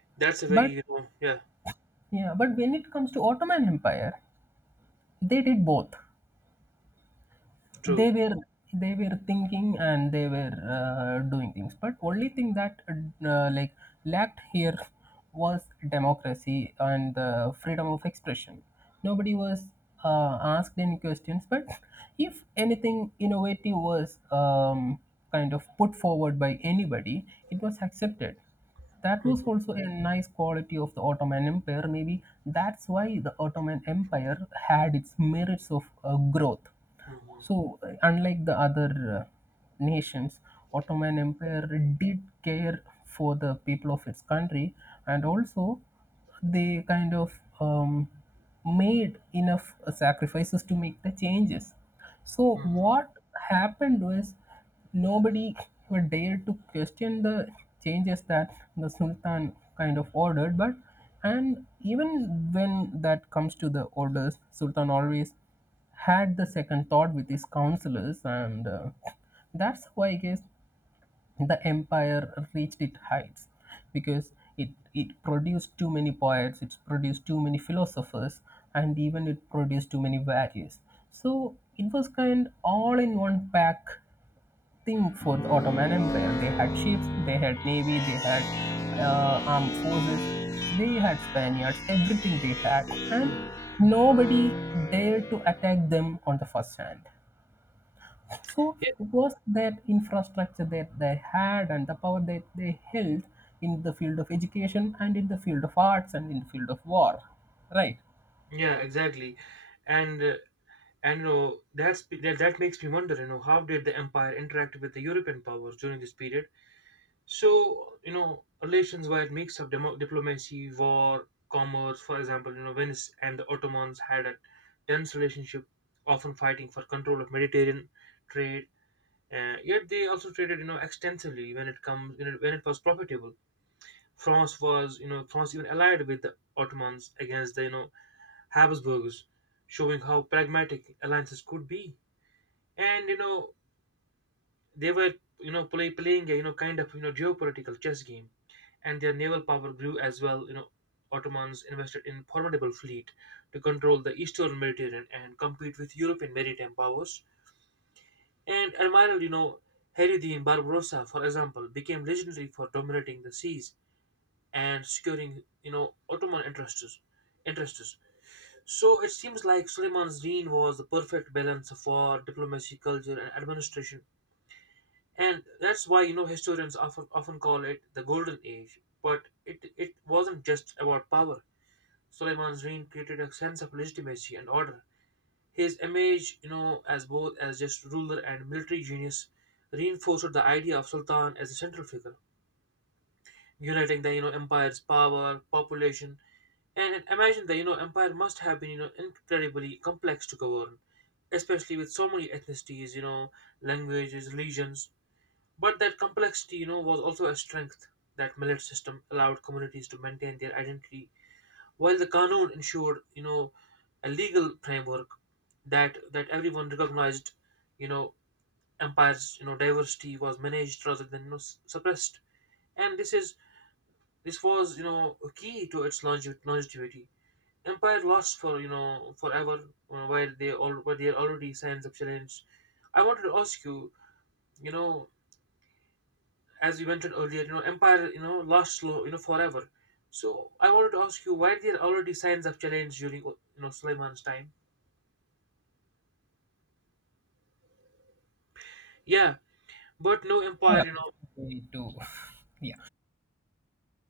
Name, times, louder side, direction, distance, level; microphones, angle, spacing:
voice 1, 0.0-1.4 7.8-8.0 29.2-29.4 37.1-37.4 52.6-52.7 93.2-93.4 98.4-98.5 98.8-98.9 108.5-116.8 117.3-121.2 121.5-125.6 126.1-128.6 129.3-133.3 133.8-137.9 138.2-139.2 139.7-141.9 142.8-143.5 144.8-150.7 151.1-157.2 158.0-158.1 158.5-159.6 160.0-163.7 164.5-167.0 167.5-168.0 168.2-174.0 174.5-174.6 175.2-178.8 179.0-181.4 182.2-184.8 185.6-189.3 189.7-192.1 193.3-196.2 196.8-200.7 201.3-204.9 205.6-207.8 208.2-211.0 211.5-213.5 214.0-215.0 215.7-217.2 217.8-218.1 218.8-222.1 222.8-223.7 224.3-227.0 227.6-232.4 232.9-233.9 234.6-235.1 236.6-239.7 240.1-244.5 248.6-249.4 249.7-251.1, right 3 dB, 80° right, 5.7 m, -29 dB
voice 2, 2.1-4.2 5.2-6.0 7.9-8.4 8.7-13.7 14.0-14.9 15.3-18.6 19.0-19.7 20.0-25.0 25.3-27.3 27.5-28.4 29.0-36.6 37.0-37.1 37.4-39.3 39.8-40.3 40.7-42.8 43.1-45.8 46.4-48.1 48.6-51.6 52.0-54.3 54.9-57.6 57.8-60.8 61.2-64.4 64.6-65.3 66.0-69.1 69.5-70.4 71.4-73.3 73.7-74.3 74.6-78.3 78.7-80.7 81.2-84.0 84.9-90.3 90.7-93.4 93.8-97.0 98.0-103.3 103.6-107.3 107.7-108.0 250.7-250.8 251.4-252.3 252.6-252.9, equal, 10° right, 7.4 m, -28 dB
sound 1, 85.0-95.8, left 1 dB, 15° left, 1.9 m, -33 dB
head